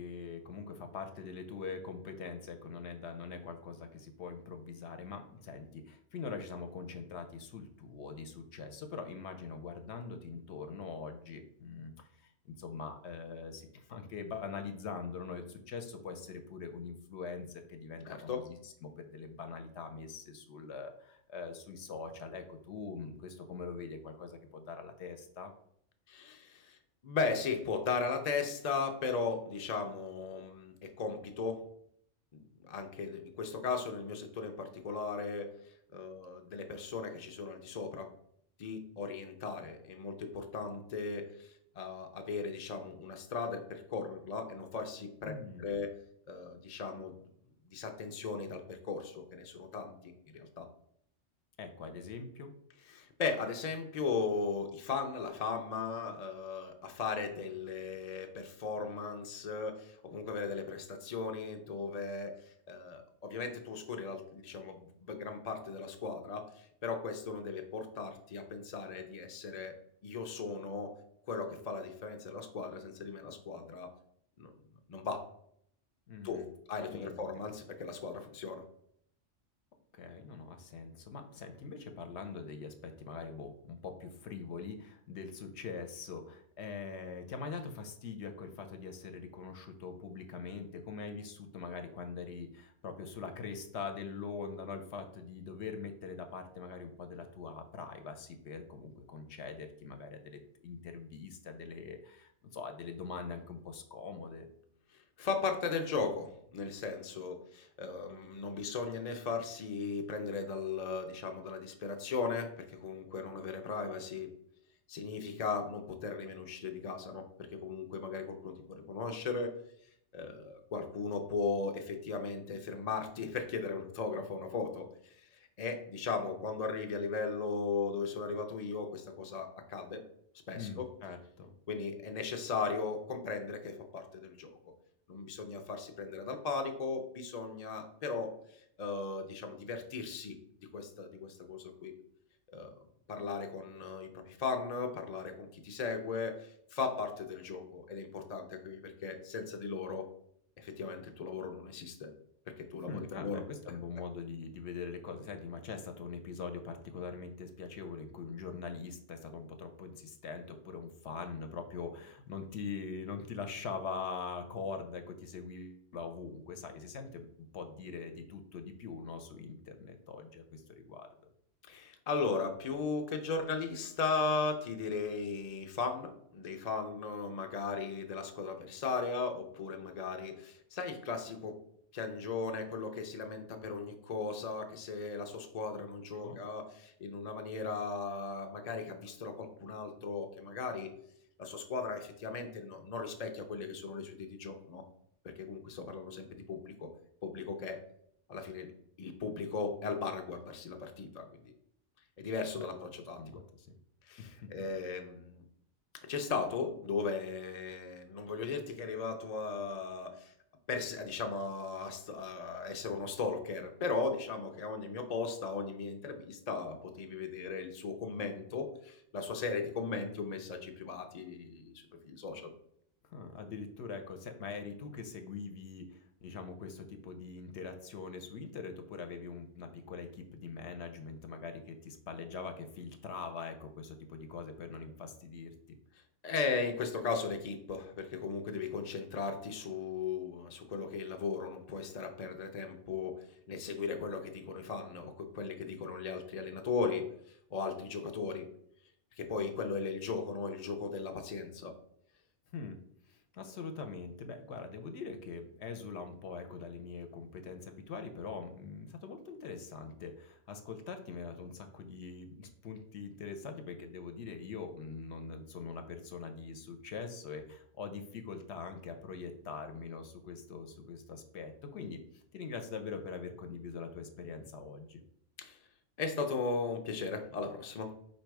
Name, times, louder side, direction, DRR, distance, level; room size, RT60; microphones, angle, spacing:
voice 1, 0.0-25.5 45.2-45.8 51.6-52.5 76.1-76.5 76.8-77.2 79.9-104.5 130.5-131.5 152.9-171.1 186.2-186.4 203.0-203.7 204.2-204.5 223.0-235.5 252.5-252.8 253.1-275.0, left 5 dB, 70° left, 6 dB, 0.8 m, -43 dB
voice 2, 18.1-18.4 26.1-26.8 27.0-31.7 32.3-35.6 35.9-38.1 38.6-45.9 46.3-47.1 47.7-50.7 52.9-69.7 70.0-71.0 71.3-73.9 74.4-74.5 74.9-75.3 76.2-78.6 105.2-114.3 114.9-119.6 120.1-130.0 130.5-130.9 131.7-134.5 135.1-140.4 140.7-141.9 142.5-142.7 143.1-150.0 150.6-152.1 152.6-153.4 171.7-181.6 181.9-191.0 191.4-194.8 195.2-196.9 197.2-197.8 198.3-198.7 199.0-201.5 202.2-203.2 204.1-205.4 206.1-210.3 210.7-221.7 222.0-222.5 236.2-248.5 249.2-251.7 275.4-275.6 276.0-278.0, left 5 dB, 50° left, 4 dB, 0.5 m, -37 dB
4.3 x 2.6 x 4.6 m, 0.67 s
omnidirectional pair, 1.3 m